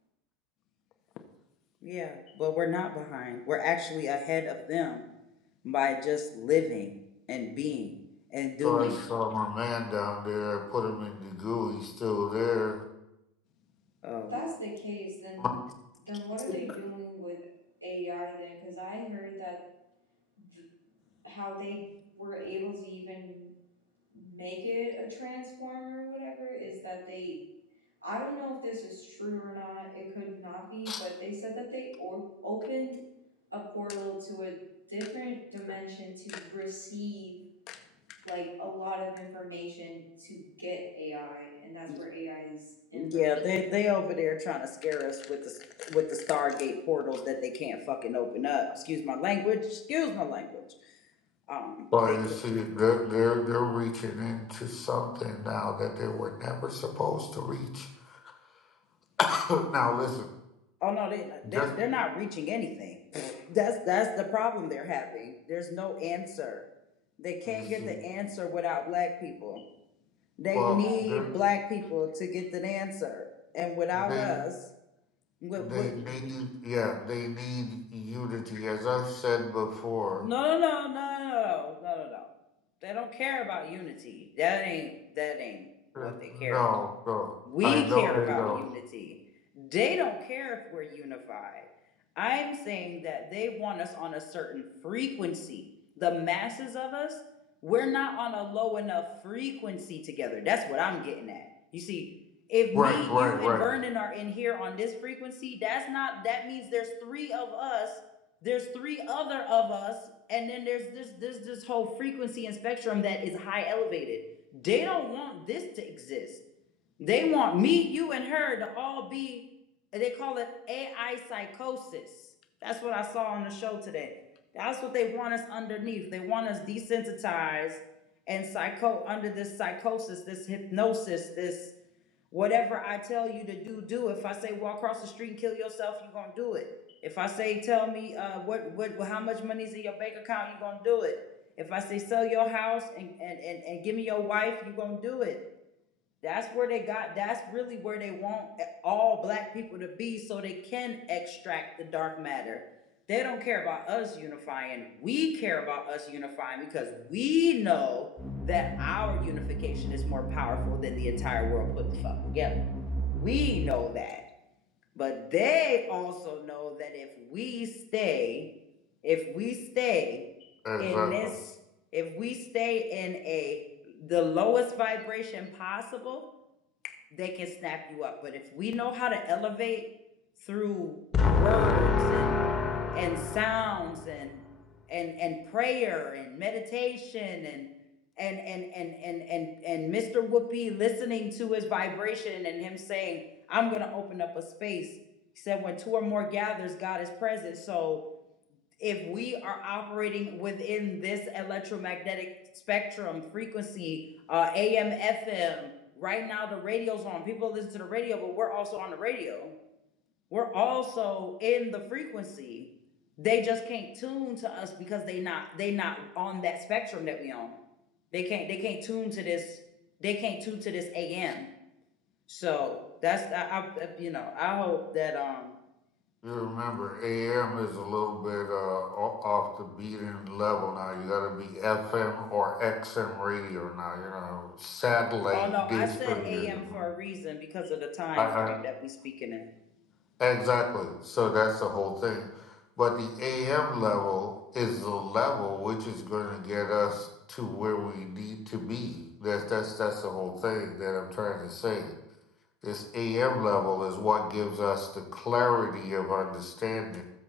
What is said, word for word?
Yeah, but we're not behind. We're actually ahead of them by just living and being and So I doing. saw my man down there. I put him in the goo. He's still there. If Oh, that's the case, then then what are they doing with A I then? Because I heard that th- how they were able to even make it a transformer or whatever is that they I don't know if this is true or not. It could not be, but they said that they or- opened a portal to a different dimension to receive like a lot of information to get A I, and that's where A I is yeah, they information. they over there trying to scare us with the with the Stargate portals that they can't fucking open up. Excuse my language. Excuse my language. Um, But they you see, they're, they're, they're reaching into something now that they were never supposed to reach. Now listen, oh no, they they're, just they're not reaching anything. That's that's the problem they're having. There's no answer. They you can't get the see, answer without black people. They well, need they're, black people to get the answer, and without they us, with, they with need, yeah, they need unity. As I've said before, no, no, no, no, no, no, no, no. They don't care about unity. That ain't that ain't what they care about. no, no, I We know care they about don't. unity. They don't care if we're unified. I'm saying that they want us on a certain frequency. The masses of us, we're not on a low enough frequency together. That's what I'm getting at. You see, if Right, me, you, right, and right. Vernon are in here on this frequency, that's not, that means there's three of us, there's three other of us, and then there's this this this whole frequency and spectrum that is high elevated. They don't want this to exist. They want me, you, and her to all be, they call it A I psychosis. That's what I saw on the show today. That's what they want us underneath. They want us desensitized and psycho under this psychosis, this hypnosis, this whatever I tell you to do, do. If I say walk across the street and kill yourself, you're gonna do it. If I say tell me uh, what what how much money's in your bank account, you're gonna do it. If I say sell your house and, and, and, and give me your wife, you're gonna do it. That's where they got, that's really where they want all black people to be so they can extract the dark matter. They don't care about us unifying. We care about us unifying because we know that our unification is more powerful than the entire world put the fuck together. We know that. But they also know that if we stay, if we stay Exactly. in this, if we stay in a the lowest vibration possible, they can snap you up. But if we know how to elevate through words and, and sounds and and and prayer and meditation and and and and and and, and Mister Whoopi listening to his vibration and him saying, I'm gonna open up a space. He said, when two or more gathers, God is present. So if we are operating within this electromagnetic spectrum frequency, uh, A M, F M, right now the radio's on. People listen to the radio, but we're also on the radio. We're also in the frequency. They just can't tune to us because they not they not on that spectrum that we on. They can't they can't tune to this. They can't tune to this A M. So that's I, I you know I hope that um. You remember, A M is a little bit uh, off the beaten level now. You got to be F M or X M radio now. You know, satellite. Oh no, I said A M for a reason because of the time I, frame I, that we speaking in. Exactly. So that's the whole thing. But the A M level is the level which is going to get us to where we need to be. That's that's that's the whole thing that I'm trying to say. This A M level is what gives us the clarity of understanding.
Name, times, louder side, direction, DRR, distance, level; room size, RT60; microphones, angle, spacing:
voice 1, 1.8-5.0 5.6-6.9 7.3-7.9 8.3-9.1 14.0-14.4 36.3-36.4 37.7-37.8 41.9-42.0 42.9-50.9 51.5-52.2 60.8-66.6 67.2-69.6 70.4-73.3 73.5-74.5 75.4-76.2 78.5-78.6 80.2-82.3 82.8-85.7 85.9-86.8 87.5-89.2 89.5-91.6 92.2-95.7 96.0-97.2 97.6-102.0 102.5-107.9 108.4-110.0 110.3-114.2 114.5-116.3 117.0-119.4 119.9-122.0 122.6-124.1 124.5-127.8 128.3-131.6 132.3-136.7 137.0-141.1 141.6-145.4 146.2-152.6 153.1-158.1 158.4-161.7 161.9-162.5 163.2-164.2 165.0-168.5 169.0-170.5 170.8-171.3 171.9-173.6 173.9-176.3 177.1-179.8 180.4-181.0 181.3-182.4 182.9-184.4 184.9-187.7 188.2-193.2 193.5-194.9 195.4-198.0 198.8-202.3 202.7-209.5 210.3-212.7 213.2-217.6 218.1-219.6 220.0-221.5 222.3-225.5 235.3-239.5, left 9 dB, 45° left, 6 dB, 1.7 m, -32 dB
voice 2, 8.6-12.8 15.4-15.5 16.5-16.6 30.9-31.0 51.9-58.2 59.2-60.3 61.5-61.7 67.5-67.9 70.5-70.8 71.0-71.2 73.9-74.3 75.6-80.2 85.9-87.3 87.6-88.6 102.7-103.6 170.6-171.3 181.1-183.4 226.2-236.8 238.2-238.5 240.2-251.9 252.6-257.0, left 5 dB, 30° left, 4 dB, 2.4 m, -30 dB
voice 3, 14.3-15.5 16.0-17.4 17.8-19.6 20.4-20.6 21.2-21.8 22.2-23.5 24.1-27.4 28.0-33.0 33.5-34.5 34.9-37.4 38.2-42.6 42.9-43.4 70.6-71.4, left 1 dB, 90° right, -4 dB, 5.0 m, -38 dB
sound 1, 158.2-163.7, right 2 dB, 5° left, 2.2 m, -32 dB
20.5 x 7.6 x 4.1 m, 0.85 s
figure-of-eight pair, 75°, 0 cm